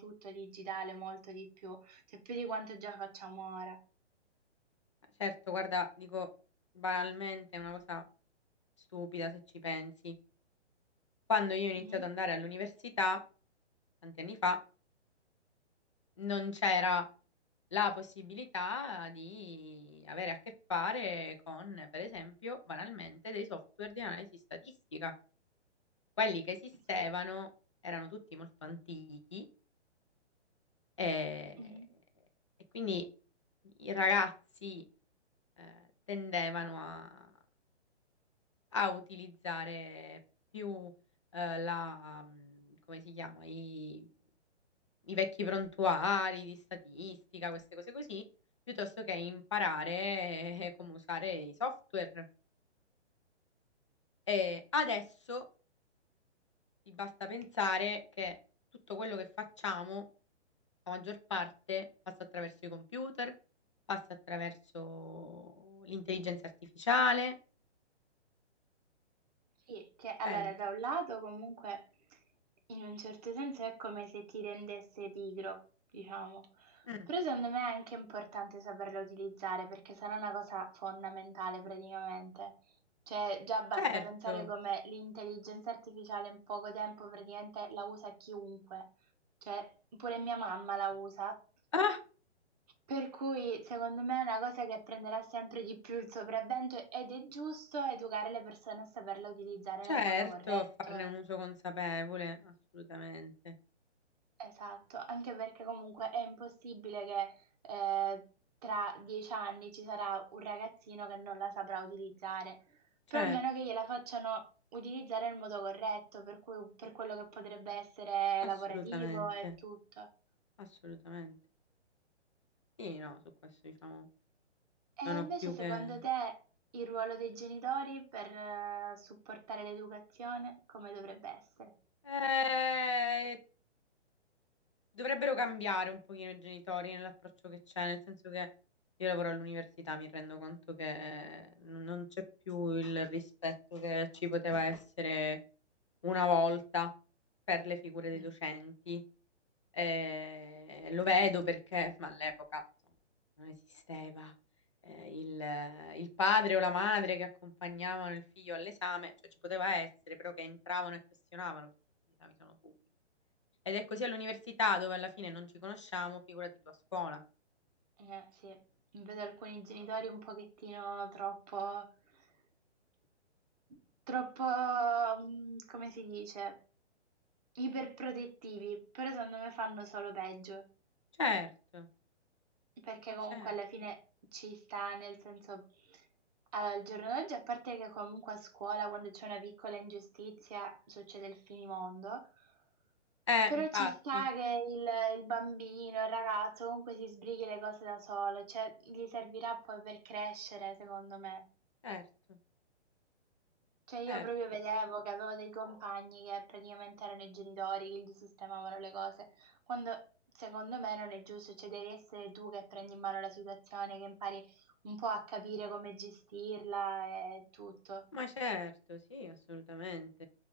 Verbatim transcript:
tutto digitale molto di più, cioè più di quanto già facciamo ora. Certo, guarda, dico banalmente una cosa stupida se ci pensi. Quando io ho iniziato ad Mhm. andare all'università, tanti anni fa, non c'era la possibilità di avere a che fare con, per esempio, banalmente, dei software di analisi statistica. Quelli che esistevano erano tutti molto antichi Mhm. e, e quindi i ragazzi eh, tendevano a, a utilizzare più eh, la, mm, come si chiama, i, i vecchi prontuari di statistica, queste cose così, piuttosto che imparare eh, come usare i software. E adesso ti basta pensare che tutto quello che facciamo, la maggior parte, passa attraverso i computer, passa attraverso l'intelligenza artificiale. Sì, che allora da un lato comunque in un certo senso è come se ti rendesse pigro, diciamo. Mm. Però secondo me è anche importante saperlo utilizzare perché sarà una cosa fondamentale praticamente. Cioè già basta certo. pensare come l'intelligenza artificiale in poco tempo praticamente la usa chiunque. Cioè pure mia mamma la usa. Ah! Per cui secondo me è una cosa che prenderà sempre di più il sopravvento ed è giusto educare le persone a saperla utilizzare nel modo Certo, corretto. farne un uso consapevole, assolutamente. Esatto, anche perché comunque è impossibile che eh, tra dieci anni ci sarà un ragazzino che non la saprà utilizzare, però Certo. almeno che gliela facciano utilizzare nel modo corretto, per cui per quello che potrebbe essere lavorativo e Assolutamente, tutto. assolutamente. Sì, no, su questo diciamo E non ho invece più secondo che... te il ruolo dei genitori per eh, supportare l'educazione come dovrebbe essere? Eh, dovrebbero cambiare un pochino i genitori nell'approccio che c'è, nel senso che io lavoro all'università, mi rendo conto che non non c'è più il rispetto che ci poteva essere una volta per le figure dei docenti. Eh, lo vedo perché ma all'epoca insomma, non esisteva eh, il, il padre o la madre che accompagnavano il figlio all'esame, cioè ci poteva essere, però che entravano e questionavano gli esami sono pubblici. Ed è così all'università dove alla fine non ci conosciamo, figurati tu a scuola. Eh sì, vedo alcuni genitori un pochettino troppo, troppo, mm, come si dice, iperprotettivi, però secondo me fanno solo peggio, Certo, perché comunque certo. alla fine ci sta, nel senso, al giorno d'oggi, a parte che comunque a scuola quando c'è una piccola ingiustizia succede il finimondo, Eh, però ci infatti, sta che il, il bambino, il ragazzo comunque si sbrighi le cose da solo, cioè gli servirà poi per crescere, secondo me. certo, Cioè io certo. proprio vedevo che avevo dei compagni che praticamente erano i genitori che gli sistemavano le cose, quando secondo me non è giusto, cioè devi essere tu che prendi in mano la situazione, che impari un po' a capire come gestirla e tutto. Ma certo, sì, assolutamente.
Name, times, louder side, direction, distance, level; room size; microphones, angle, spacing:
voice 1, 0.0-3.8 11.8-12.0 31.6-31.9 69.7-71.8 72.7-75.6 75.9-82.5 83.1-88.9 89.4-89.7 90.0-91.4 92.9-101.1 104.4-108.2 108.6-112.6 113.1-114.5 114.7-120.1 125.0-126.4 126.7-131.7 148.1-148.3 168.0-168.6 168.9-171.9 174.1-176.6 177.5-180.6 182.8-184.0 184.3-186.0 186.5-192.3 193.5-201.4 203.9-210.0 210.4-218.0, right 5 dB, 35° right, 0.8 m, -39 dB
voice 2, 5.2-6.3 6.8-8.0 8.9-10.1 11.3-12.7 13.0-13.2 14.0-14.6 16.2-17.1 17.7-20.4 20.7-24.6 24.9-25.1 26.2-26.6 26.9-27.5 27.8-29.4 31.0-31.6 32.7-33.0 33.8-34.3 34.6-34.8 35.6-35.8 36.1-37.2 38.7-40.2 40.5-40.9 41.3-44.1 45.1-48.2 48.7-52.2 54.3-55.4 56.9-58.3 58.9-60.0 60.9-61.9 62.3-63.3 63.9-64.0 64.3-66.4 66.8-67.4 70.2-70.5 76.9-77.0 83.8-84.5 91.7-92.0 99.9-103.5 113.1-113.4 118.7-119.5 120.6-121.4 122.8-123.2 123.6-124.1 125.1-126.0 132.0-133.4 135.0-137.1 137.4-138.5 139.0-142.1 142.5-145.4 146.0-146.9 147.5-149.0 149.7-152.6 153.4-153.5 153.9-154.3 154.9-159.1 159.4-161.0 161.3-161.7 162.2-162.7 163.7-166.5 166.9-167.2 181.2-181.9 183.3-183.5 193.3-194.2 201.8-202.0 204.1-204.2 218.1-220.3, left 4 dB, 30° left, 0.4 m, -36 dB
5.5 x 2.4 x 3.7 m
figure-of-eight pair, 135°, 35 cm